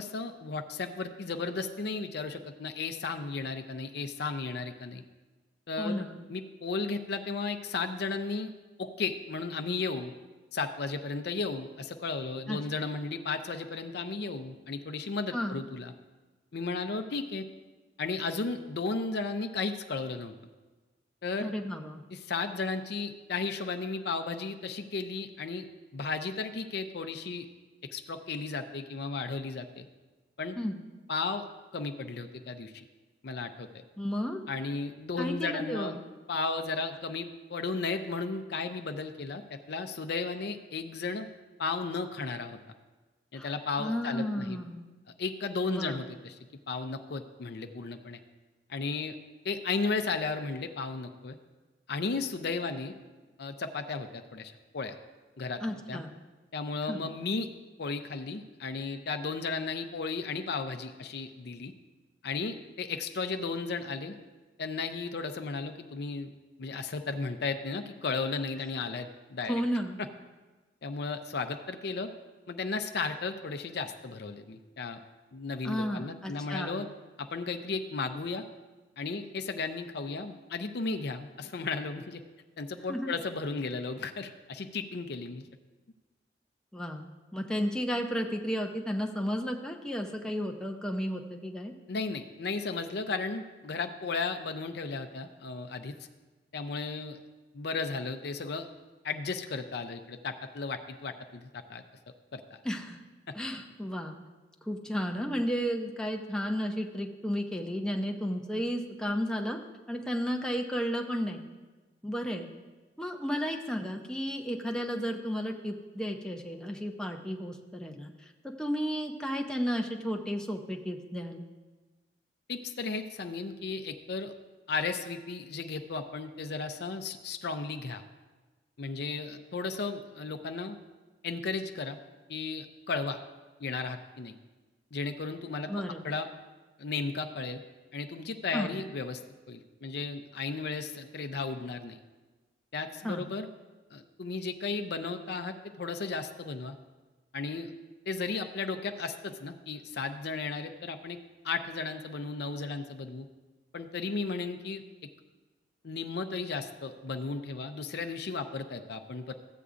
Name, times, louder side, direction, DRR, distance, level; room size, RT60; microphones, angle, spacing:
voice 1, 0.0-5.0 5.7-8.5 8.8-10.1 10.5-15.9 16.5-17.5 18.0-20.3 21.2-21.5 22.1-25.6 25.9-27.5 27.9-29.9 30.4-30.6 31.1-31.5 31.7-32.9 33.2-33.8 34.5-36.0 36.3-41.3 41.6-42.6 43.3-44.6 45.2-46.3 46.7-48.2 48.7-49.2 49.4-51.4 51.9-52.9 53.4-55.0 55.4-55.6 55.9-56.0 56.5-57.5 57.8-61.7 62.2-64.2 64.6-66.3 66.6-69.5 70.8-72.1 72.5-75.0 75.3-76.9 77.2-78.4 79.0-82.2 82.6-85.4 91.9-96.0 96.5-97.2 97.5-98.7 99.0-101.8 102.3-102.6 103.3-103.4 122.5-124.3 124.7-128.0 128.8-130.8 131.2-132.0 132.3-133.2 133.6-134.3 134.9-135.7 136.0-136.3 136.8-137.6 137.9-142.0 142.7-143.5 143.9-146.7 147.3-147.7 148.1-151.2 151.4-153.3 153.7-154.8 155.8-159.3, left 4 dB, 65° left, 7 dB, 0.5 m, -34 dB
voice 2, 5.8-6.2 12.5-12.8 15.3-15.6 21.4-22.0 30.6-30.8 34.0-34.4 35.2-36.0 43.3-43.5 43.8-44.9 45.7-46.0 55.6-56.1 56.9-57.1 69.5-70.0 75.6-76.8 82.9-83.1 86.7-91.7 102.6-103.0 103.3-104.2 104.6-109.6 109.9-111.4 112.0-112.5 113.0-121.4 135.7-136.0 138.5-138.8 143.0-143.3, equal, 5° left, 1 dB, 0.6 m, -33 dB
14.5 x 8.1 x 2.5 m, 1.2 s
head